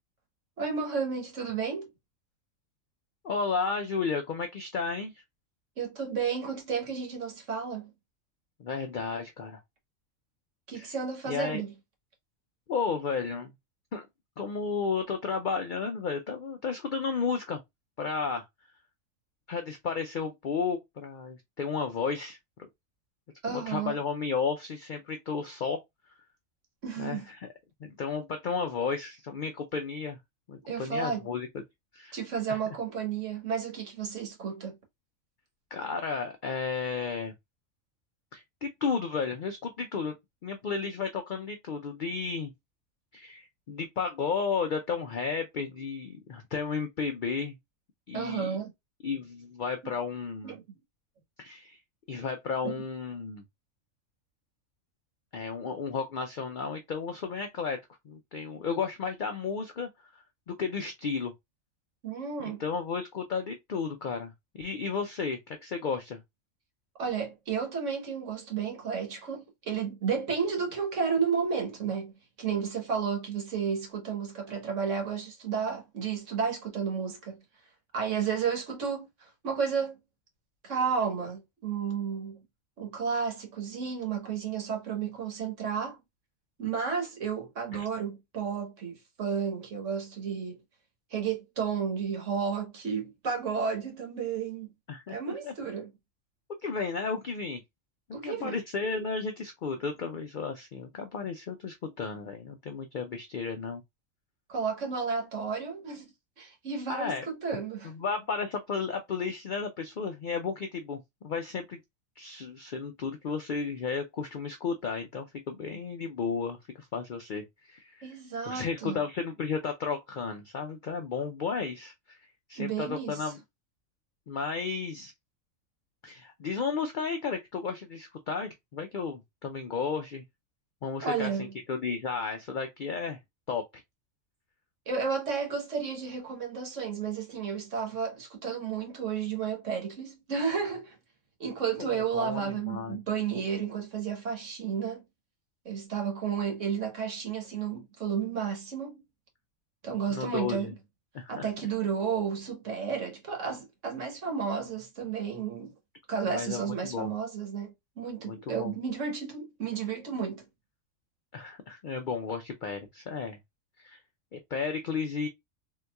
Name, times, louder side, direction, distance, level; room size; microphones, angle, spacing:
voice 1, 0.6-1.9 5.8-7.9 10.7-11.7 23.4-23.9 26.8-27.3 30.7-31.2 32.1-34.8 48.1-48.7 50.4-50.6 52.6-52.7 62.0-62.6 67.0-77.4 77.9-80.0 80.6-82.4 82.8-86.0 86.6-90.6 91.1-94.7 95.1-95.9 98.1-98.6 104.5-106.1 106.4-107.9 118.0-119.0 122.6-123.3 131.0-131.5 134.9-141.0 141.4-145.0 145.6-149.0 149.8-150.7 151.3-155.7 156.1-160.4, right 6 dB, 70° right, 1.5 m, -32 dB
voice 2, 3.2-5.2 8.6-9.6 10.7-10.9 11.2-11.6 12.7-13.5 13.9-14.1 14.4-17.6 18.0-18.4 19.5-22.4 23.5-25.8 27.0-27.5 27.8-30.2 30.5-31.5 31.9-32.2 32.5-32.6 35.7-37.3 38.3-40.1 40.4-42.5 43.1-47.6 48.1-48.6 49.0-50.6 51.4-51.8 52.1-53.4 55.3-57.8 58.1-61.3 62.6-66.2 87.7-87.8 94.9-95.5 96.5-97.6 98.2-103.8 106.9-107.3 107.8-111.8 112.2-118.1 118.5-122.2 122.5-123.4 124.3-125.1 126.0-130.2 130.8-133.2 133.5-133.8 141.8-143.0 150.1-150.7 151.1-151.5 156.2-157.1 158.3-158.7 161.3-163.4 163.8-164.0 164.3-165.3, left 5 dB, 65° left, 0.4 m, -33 dB
3.8 x 2.7 x 2.2 m
omnidirectional pair, 1.4 m